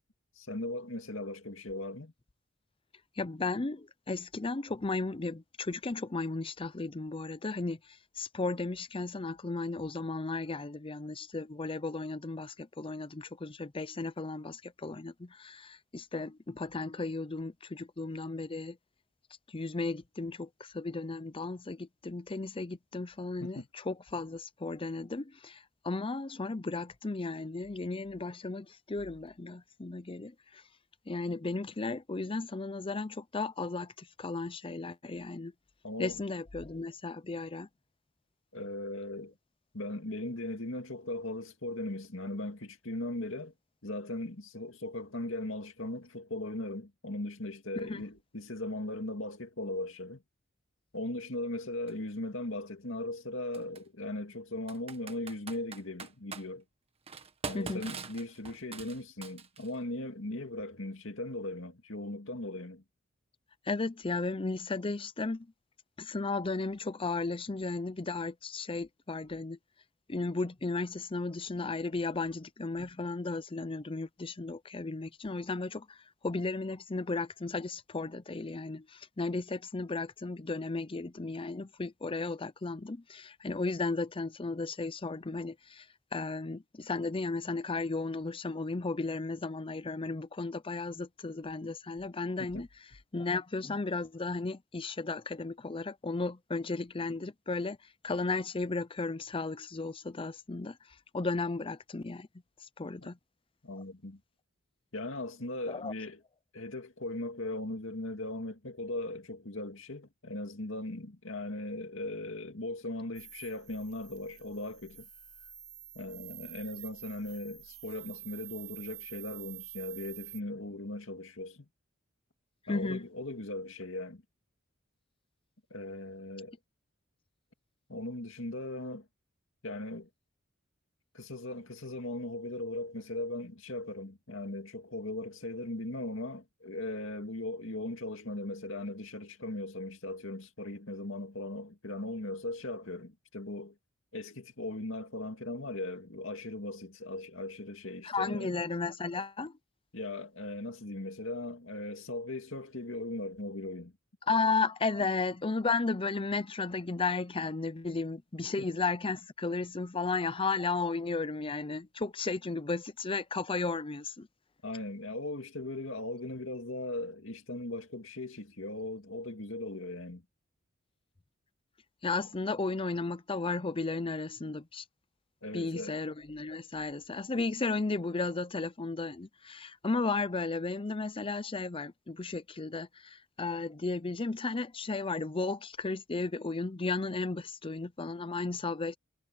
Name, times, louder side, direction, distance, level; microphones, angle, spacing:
voice 1, 0.4-2.1 23.4-23.7 35.8-36.2 38.5-39.3 39.7-43.5 43.8-50.2 50.9-56.6 57.4-62.8 92.4-92.6 103.6-104.2 104.9-106.2 106.5-115.1 116.0-121.7 122.7-124.2 125.7-126.5 127.9-129.1 129.6-130.1 131.1-143.7 144.1-148.5 149.9-153.9 155.0-155.1 158.6-158.7 164.6-170.2 175.4-175.9, left 2 dB, 70° left, 2.3 m, -38 dB
voice 2, 3.2-18.8 19.5-30.6 31.1-35.5 36.0-37.7 47.8-48.1 57.5-57.9 63.7-65.5 66.0-69.6 70.1-76.0 76.2-85.9 86.1-92.7 93.1-97.8 98.0-100.8 101.1-102.3 102.6-103.2 105.7-105.9 122.7-123.1 148.0-149.6 154.3-164.3 172.0-174.8 175.5-189.0, left 3 dB, 25° left, 0.6 m, -34 dB
Computer keyboard, 51.9-52.0 53.5-53.8 54.7-56.5 57.1-59.8, right 4 dB, 30° right, 1.6 m, -42 dB
sound 1, 113.1-120.4, right 13 dB, 50° right, 4.5 m, -48 dB
head